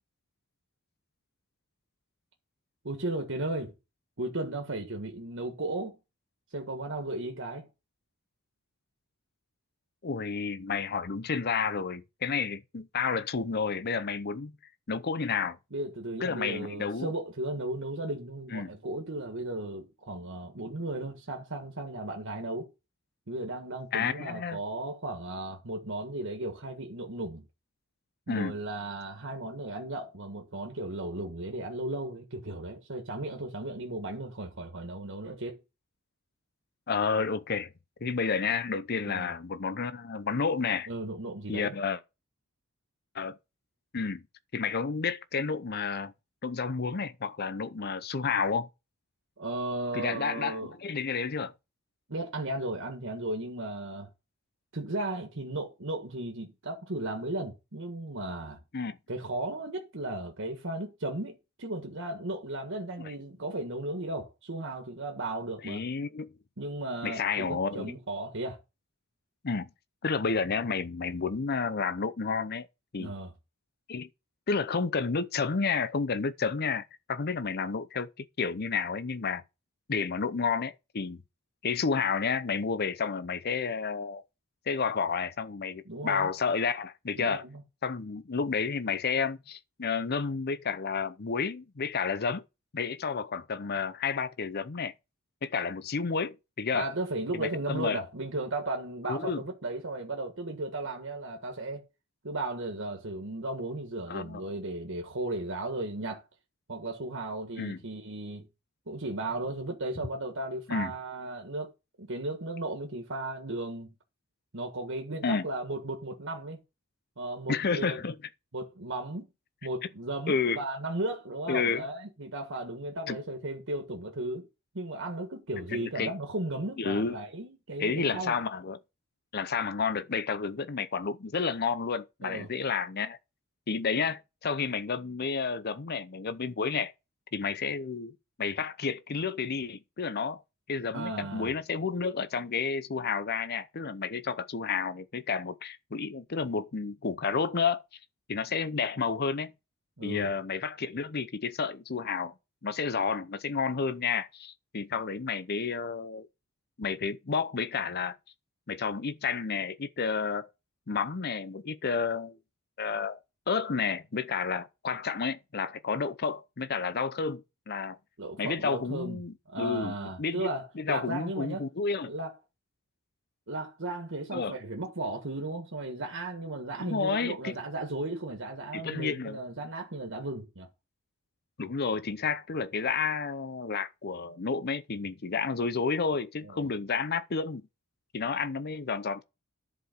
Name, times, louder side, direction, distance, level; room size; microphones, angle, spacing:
voice 1, 2.8-3.7 4.2-6.0 6.5-7.7 15.7-22.7 23.3-27.4 28.3-35.6 39.1-39.3 40.9-41.7 49.4-50.7 52.1-54.1 54.7-58.6 59.1-65.8 66.6-68.6 73.0-73.3 85.8-86.3 87.1-87.6 96.7-101.9 102.2-106.2 106.7-108.5 108.9-111.7 112.0-113.9 114.5-116.6 117.2-118.0 118.5-119.3 119.6-124.5 124.7-128.4 132.2-132.5 140.9-141.5 150.0-150.3 168.2-169.2 169.5-171.6 172.1-172.3 173.5-180.7 186.4-186.7, right 2 dB, 65° right, 1.6 m, -35 dB
voice 2, 10.0-14.5 14.9-15.6 16.2-17.1 18.5-18.7 23.9-24.6 28.3-28.6 36.9-37.7 38.0-40.9 41.5-42.0 43.1-43.4 43.9-44.2 44.5-46.1 46.4-48.7 49.9-51.5 58.7-59.0 63.0-63.1 65.6-66.3 67.0-68.0 69.4-69.7 70.0-72.7 72.9-73.1 73.9-74.1 74.5-78.1 78.4-79.4 79.9-81.2 81.6-84.2 84.7-87.4 87.8-92.4 92.7-94.9 95.4-96.9 97.3-98.0 99.1-99.4 104.1-104.4 107.6-107.8 110.7-110.9 115.2-115.5 117.5-118.1 120.3-120.6 121.5-121.8 123.1-123.2 125.7-126.1 126.8-127.2 127.8-128.8 129.3-133.2 133.7-136.9 137.3-138.1 138.4-140.4 140.7-147.8 148.3-149.5 150.0-152.3 152.6-156.3 156.8-158.2 158.7-160.5 160.9-162.4 162.8-163.2 163.5-168.0 168.4-170.5 170.8-172.1 174.3-174.6 176.8-177.6 178.7-179.4 181.6-187.6 188.1-189.2, left 5 dB, 50° left, 0.7 m, -31 dB
11.0 x 4.9 x 6.7 m
head